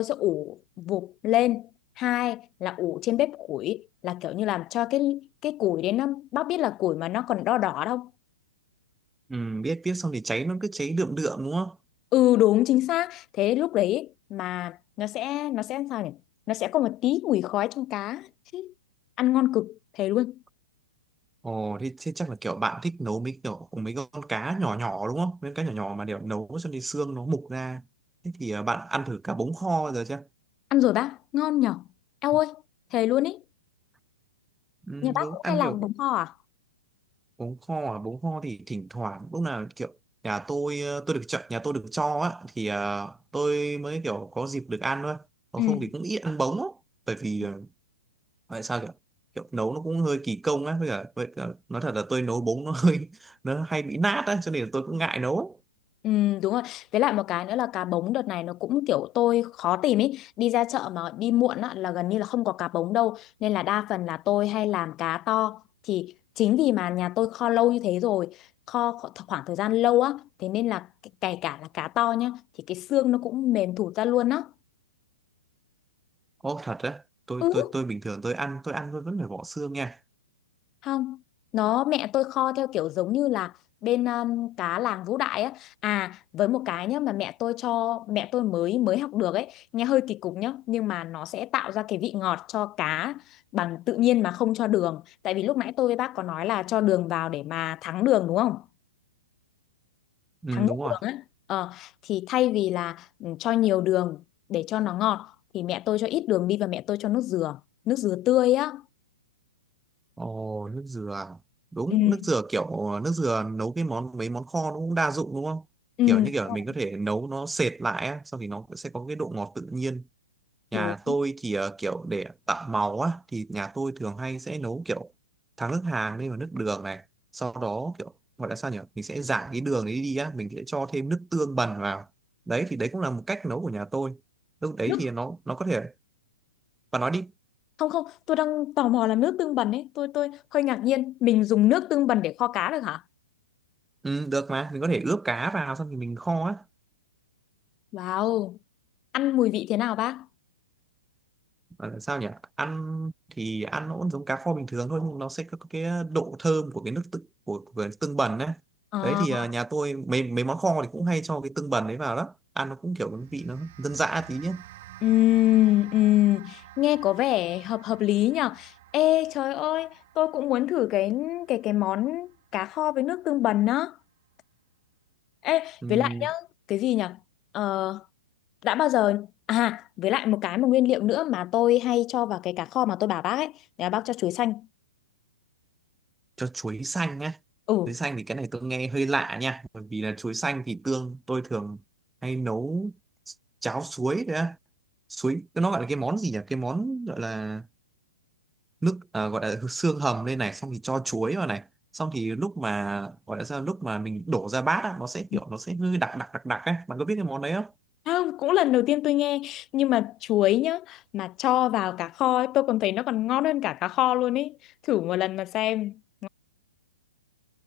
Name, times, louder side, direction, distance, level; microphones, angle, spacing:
voice 1, 0.0-1.7 2.0-8.1 12.1-16.2 16.5-18.7 19.2-20.4 30.7-31.8 32.2-32.6 32.9-33.4 35.0-36.3 45.6-45.9 56.0-65.6 65.9-68.4 68.7-70.9 71.2-72.4 72.7-74.5 77.4-77.7 80.8-81.2 81.5-83.5 83.8-93.2 93.5-98.6 100.5-101.2 101.5-104.2 104.5-107.6 107.9-108.8 111.9-112.2 116.0-116.6 120.7-121.1 134.9-135.0 137.8-143.0 147.9-148.6 149.1-150.3 158.9-159.4 165.0-174.0 175.4-177.2 177.5-178.0 178.6-183.5 183.8-184.7 187.7-188.0 205.3-205.4 208.1-214.6 214.8-216.3, left 15 dB, 25° left, 1.1 m, -25 dB
voice 2, 9.3-11.8 21.4-27.8 28.2-30.3 34.9-35.8 37.4-40.0 40.2-45.2 45.5-46.8 47.1-47.7 48.5-48.9 49.4-55.6 76.4-77.0 77.3-80.0 100.4-101.0 110.2-111.4 111.7-115.7 116.1-120.1 120.7-125.1 125.6-127.0 127.3-128.1 128.4-132.1 132.5-134.2 134.6-135.9 136.9-137.3 144.0-146.6 151.8-158.6 159.0-164.7 175.8-176.3 186.4-187.4 187.9-191.8 192.2-193.0 193.3-193.4 193.6-194.6 195.1-197.7 198.8-201.7 201.9-207.7, right 3 dB, 5° right, 0.3 m, -29 dB
sound 1, 163.0-173.5, right 16 dB, 50° right, 2.0 m, -50 dB
hypercardioid pair, 135°, 0 cm